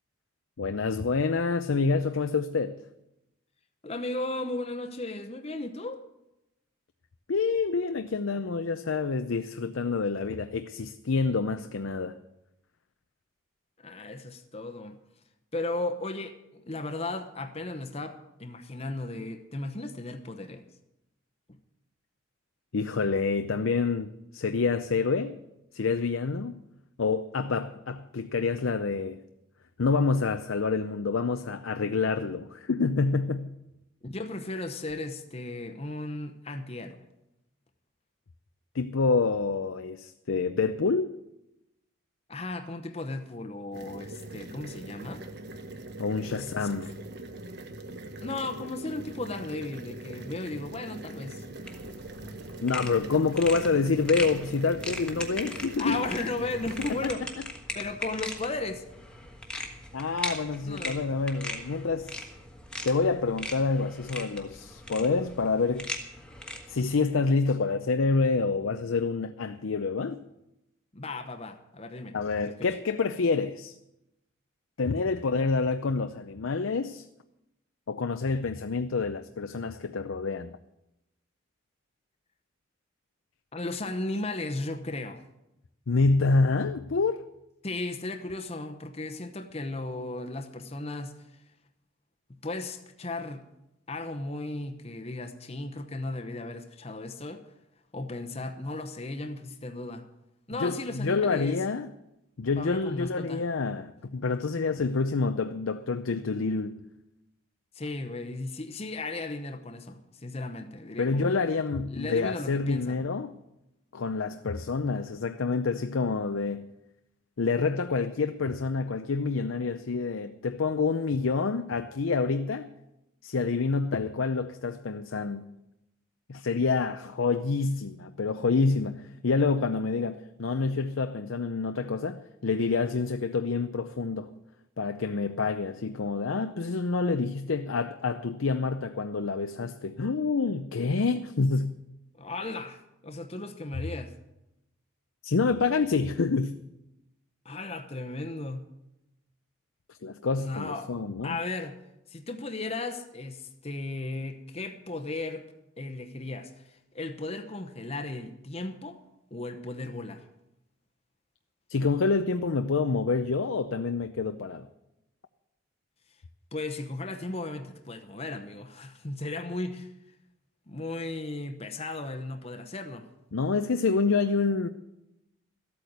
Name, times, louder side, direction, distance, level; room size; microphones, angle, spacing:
voice 1, 0.6-2.7 7.3-12.2 22.7-25.3 25.7-26.6 27.0-29.2 29.8-33.5 38.7-41.1 46.0-46.9 52.6-56.0 57.0-57.1 59.9-62.1 62.8-65.9 66.7-70.2 72.1-73.8 74.8-77.1 77.9-80.5 85.9-87.2 100.6-101.9 102.4-106.8 111.0-113.3 113.9-116.7 117.4-122.7 123.2-125.4 126.3-134.3 134.8-141.7 145.2-146.5 149.9-151.4 161.7-164.7 173.3-174.7, left 4 dB, 80° left, 0.6 m, -27 dB
voice 2, 3.8-6.0 13.8-15.0 15.5-20.6 34.0-37.0 42.3-45.2 46.2-46.8 48.2-51.4 55.8-57.4 57.7-58.8 60.6-61.0 70.9-72.2 83.5-85.2 87.6-91.1 92.4-93.4 93.9-97.4 97.9-100.1 100.5-101.6 102.6-103.4 107.7-111.4 111.9-113.0 142.2-144.1 147.4-148.7 150.4-150.9 151.2-151.8 152.1-155.4 155.8-159.0 159.3-160.2 166.5-169.9 170.7-173.1, left 2 dB, 30° left, 0.8 m, -35 dB
sound 1, 43.7-57.1, right 2 dB, 55° right, 1.3 m, -42 dB
sound 2, 51.6-67.0, left 1 dB, 5° left, 1.4 m, -40 dB
14.0 x 8.7 x 8.0 m
head